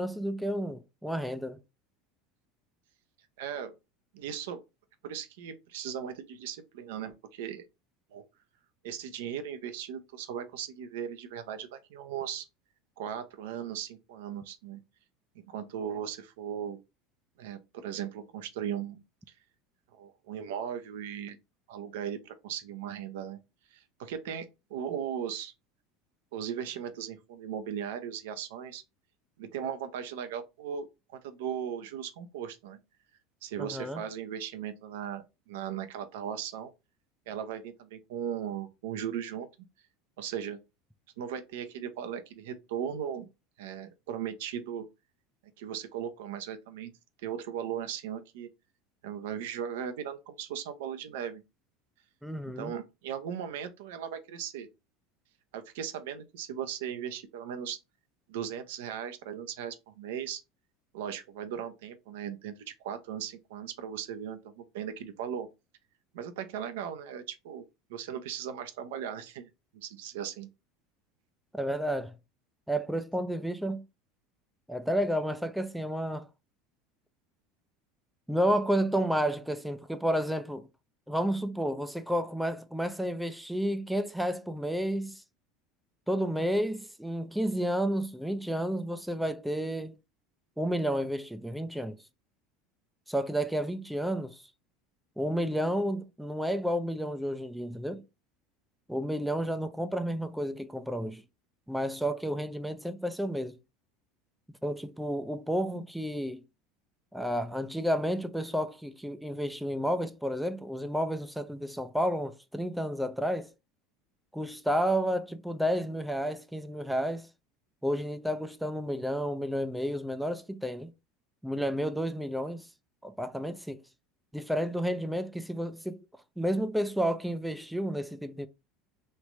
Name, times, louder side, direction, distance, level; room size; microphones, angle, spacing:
voice 1, 0.0-1.6 33.6-34.0 52.2-52.7 71.5-72.2 72.7-73.8 74.7-76.3 78.3-80.7 81.1-85.2 86.1-90.0 90.6-92.0 93.1-94.4 95.2-98.0 98.9-101.2 101.7-103.6 104.6-106.4 107.1-113.5 114.3-117.3 117.8-120.9 121.4-122.7 123.0-123.8 124.3-126.0 126.4-128.5, equal, ahead, 0.4 m, -31 dB
voice 2, 3.4-3.7 4.1-4.6 5.0-7.7 8.1-8.2 8.8-12.5 13.0-14.8 15.4-16.8 17.4-19.0 20.0-21.4 21.7-23.4 23.7-25.5 26.3-28.8 29.4-30.9 31.1-32.8 33.4-36.7 37.3-39.5 40.2-40.6 41.2-43.3 43.6-44.9 45.6-46.9 47.2-48.5 49.0-51.4 52.6-54.7 55.5-57.8 58.3-60.4 60.9-62.5 62.8-65.5 66.1-67.6 67.9-70.5 105.7-105.8, right 9 dB, 80° right, 0.6 m, -37 dB
3.2 x 2.5 x 3.1 m
supercardioid pair, 100°, 0 cm